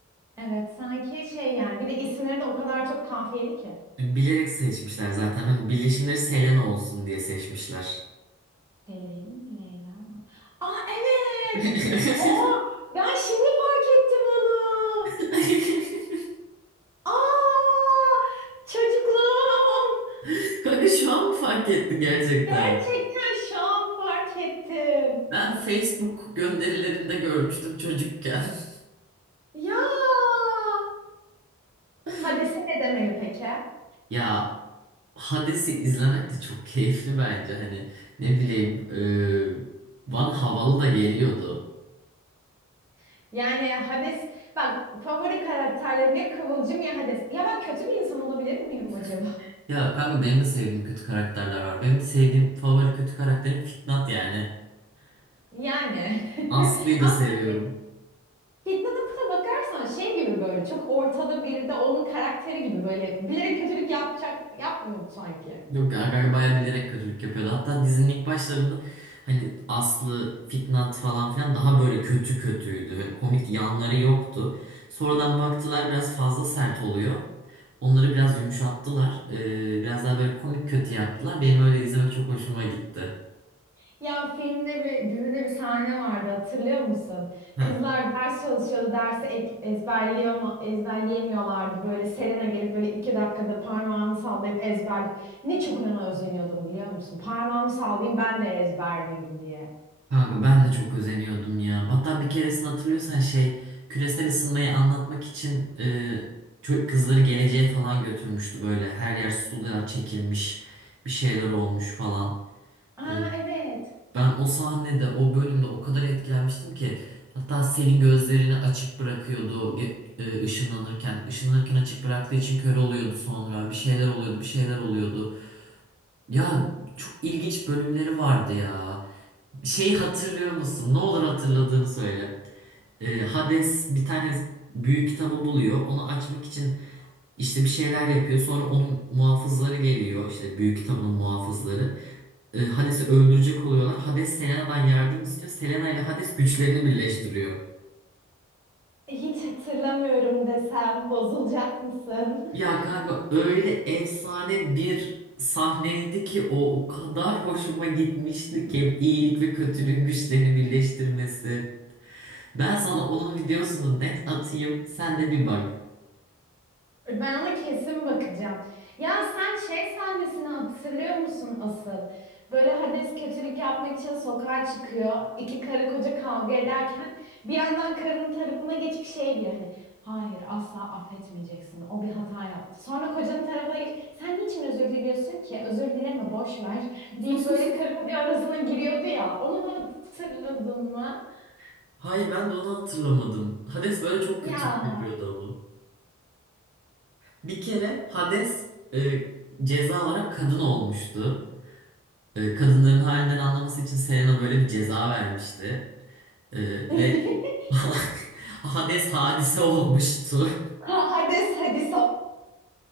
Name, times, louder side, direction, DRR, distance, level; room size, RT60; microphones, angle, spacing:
voice 1, 0.4-3.7 8.9-10.1 10.3-11.6 12.2-12.6 12.9-15.1 17.0-20.2 22.5-25.2 29.5-30.8 32.2-33.6 43.3-49.3 55.5-57.2 58.7-65.6 84.0-87.3 87.6-99.7 113.0-113.8 149.1-152.6 167.1-172.0 172.5-179.7 180.0-189.9 190.1-191.2 194.4-195.1 206.9-207.7 210.8-212.0, right 1 dB, 10° right, -6 dB, 0.6 m, -27 dB
voice 2, 4.0-8.0 11.5-12.5 15.0-16.3 20.2-22.8 25.3-28.8 32.1-32.3 34.1-34.5 35.2-39.7 40.1-41.6 49.0-54.5 56.5-57.8 65.7-83.1 87.6-87.8 100.1-106.3 106.6-112.4 113.0-113.3 114.1-125.7 126.3-129.2 129.5-137.1 137.4-142.2 142.5-147.6 152.5-161.7 162.0-165.7 187.3-187.6 191.6-191.7 192.0-195.6 197.4-198.6 198.9-199.3 199.6-201.8 202.4-206.2 206.5-207.2 207.7-210.7, right 2 dB, 55° right, -3 dB, 0.3 m, -25 dB
2.5 x 2.1 x 2.4 m, 1.0 s
head